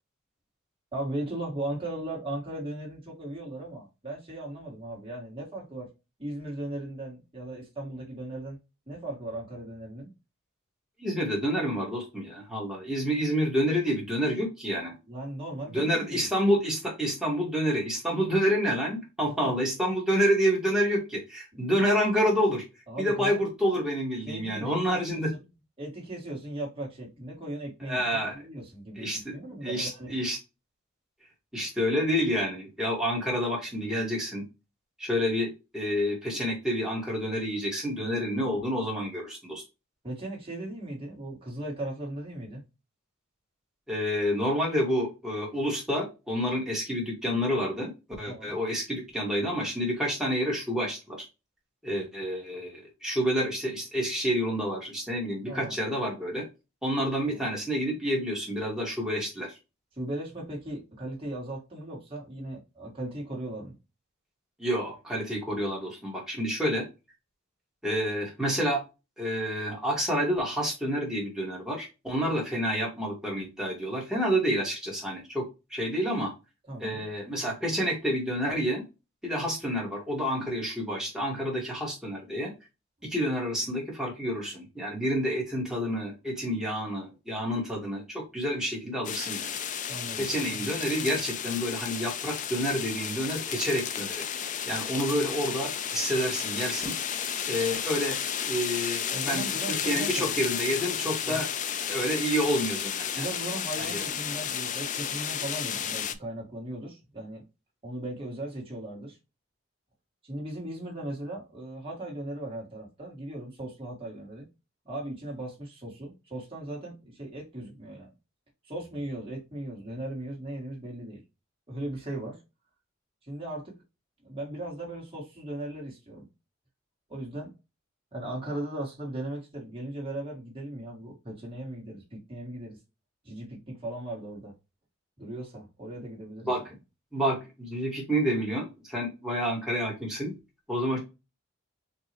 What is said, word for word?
Abi Beytullah, bu Ankaralılar Ankara dönerini çok övüyorlar ama ben şeyi anlamadım abi. Yani ne farkı var İzmir dönerinden ya da İstanbul'daki dönerden, ne farkı var Ankara dönerinin? İzmir'de döner mi var dostum ya? Allah. İzmir İzmir döneri diye bir döner yok ki yani. Yani normal Döner patates yiyorsun. İstanbul İsta- İstanbul döneri. İstanbul döneri ne lan? Allah Allah. İstanbul döneri diye bir döner yok ki. Döner Ankara'da olur. Bir Abi de dö Bayburt'ta olur benim bildiğim yani. peyniri Onun haricinde kesiyorsun. Eti kesiyorsun yaprak şeklinde, koyuyorsun ekmeğin üstüne ee, yiyorsun gibi işte düşünüyorum da işte yani. işte işte öyle değil yani. Ya Ankara'da bak şimdi geleceksin. Şöyle bir e, peçenekte bir Ankara döneri yiyeceksin. Dönerin ne olduğunu o zaman görürsün dostum. Peçenek şeyde değil miydi? O Kızılay taraflarında değil miydi? Ee, normalde bu e, Ulus'ta onların eski bir dükkanları vardı. Ee, Tamam. o eski dükkandaydı ama şimdi birkaç tane yere şube açtılar. Ee, e, şubeler işte, işte Eskişehir yolunda var. İşte ne bileyim birkaç Tamam. yerde var böyle. Onlardan bir tanesine gidip yiyebiliyorsun. Biraz daha şubeleştiler. Şubeleşme peki kaliteyi azalttı mı, yoksa yine kaliteyi koruyorlar mı? Yo, kaliteyi koruyorlar dostum. Bak şimdi şöyle. e, mesela e, Aksaray'da da Has Döner diye bir döner var. Onlar da fena yapmadıklarını iddia ediyorlar. Fena da değil açıkçası hani. Çok şey değil ama Tamam. e, mesela Peçenek'te bir döner ye. Bir de Has Döner var. O da Ankara'ya şube açtı. Ankara'daki Has Döner diye. İki döner arasındaki farkı görürsün. Yani birinde etin tadını, etin yağını, yağının tadını çok güzel bir şekilde alırsın yani. Anladım. Peçeneğin döneri gerçekten böyle hani yaprak döner dediğin döner peçerek döneri. Yani onu böyle orada hissedersin, yersin. Ee, öyle e, O ben zaman biraz Türkiye'nin şeyden birçok yerinde yedim. Çok da öyle iyi olmuyor döner yani. Biraz o zaman hayvan Yani kesiminden, e, et kesiminden falan da belki kaynaklanıyordur. Yani onu belki özel seçiyorlardır. Şimdi bizim İzmir'de mesela e, Hatay döneri var her tarafta. Gidiyorum, soslu Hatay döneri. Abi içine basmış sosu. Sostan zaten şey, et gözükmüyor yani. Sos mu yiyoruz, et mi yiyoruz, döner mi yiyoruz, ne yediğimiz belli değil. Öyle bir şey var. Şimdi artık ben biraz da böyle sossuz dönerler istiyorum. O yüzden yani Ankara'da da aslında bir denemek isterim. Gelince beraber gidelim ya. Bu Peçene'ye mi gideriz? Pikniğe mi gideriz? Cici piknik falan vardı orada. Duruyorsa oraya da gidebiliriz yani. bak, bak Cici Pikniği de biliyorsun. Sen bayağı Ankara'ya hakimsin. O zaman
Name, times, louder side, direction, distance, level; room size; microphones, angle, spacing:
voice 1, 0.9-5.9 6.2-8.6 8.9-10.1 15.1-16.3 19.2-19.5 22.9-23.4 24.3-25.4 25.8-30.1 40.0-42.6 48.3-48.6 55.5-55.9 57.2-57.5 59.9-63.8 76.7-77.0 89.9-90.3 99.1-100.3 101.2-101.5 103.2-107.4 107.8-109.2 110.2-114.5 114.8-118.1 118.6-121.2 121.7-122.4 123.2-123.7 124.2-126.3 127.1-127.5 128.1-132.8 133.2-134.5 135.2-136.5, right 1 dB, 25° right, 2.0 m, -37 dB
voice 2, 11.0-14.9 15.7-22.6 23.0-25.3 27.9-28.3 29.0-29.4 29.6-30.4 31.5-34.4 35.0-39.6 43.9-47.9 48.2-51.2 51.8-56.5 56.8-59.6 64.6-66.8 67.8-68.8 69.2-75.4 75.7-76.3 76.8-78.8 79.2-82.5 83.0-89.6 90.2-94.2 94.6-97.0 97.4-101.5 101.9-103.2 103.8-104.0 136.4-136.7 137.1-140.4 140.7-141.0, equal, 5° right, 1.6 m, -29 dB
sound 1, 89.0-106.1, left 8 dB, 35° left, 0.3 m, -32 dB
4.6 x 2.7 x 2.9 m
head